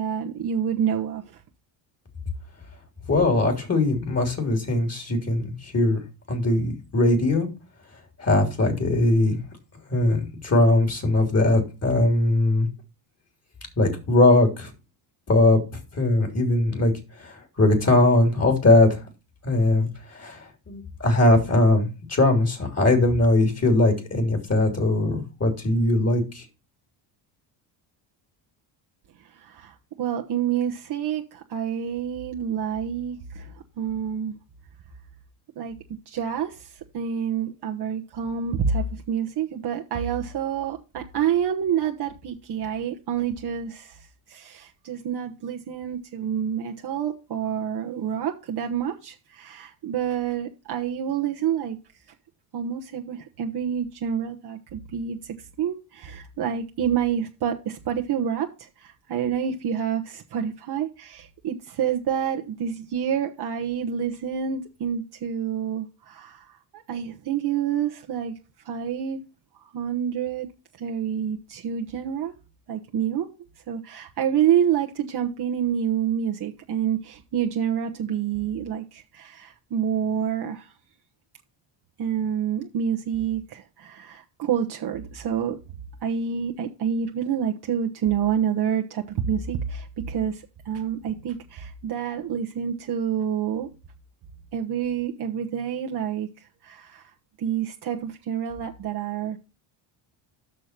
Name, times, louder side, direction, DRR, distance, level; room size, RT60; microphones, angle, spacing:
voice 1, 0.0-1.4 29.3-34.3 35.6-35.7 36.1-51.8 52.5-68.3 68.6-69.2 69.6-70.5 70.8-72.3 72.7-73.3 73.7-80.7 82.0-85.6 86.0-93.7 94.5-97.1 97.4-99.4, right 8 dB, 50° right, 1 dB, 1.2 m, -28 dB
voice 2, 3.1-6.0 6.3-7.5 8.2-9.4 9.9-12.7 13.8-14.7 15.3-15.6 15.9-16.9 17.2-19.0 19.4-26.4, left 2 dB, 30° left, 5 dB, 3.4 m, -20 dB
6.7 x 6.2 x 5.9 m, 0.30 s
cardioid pair, 95°, 49 cm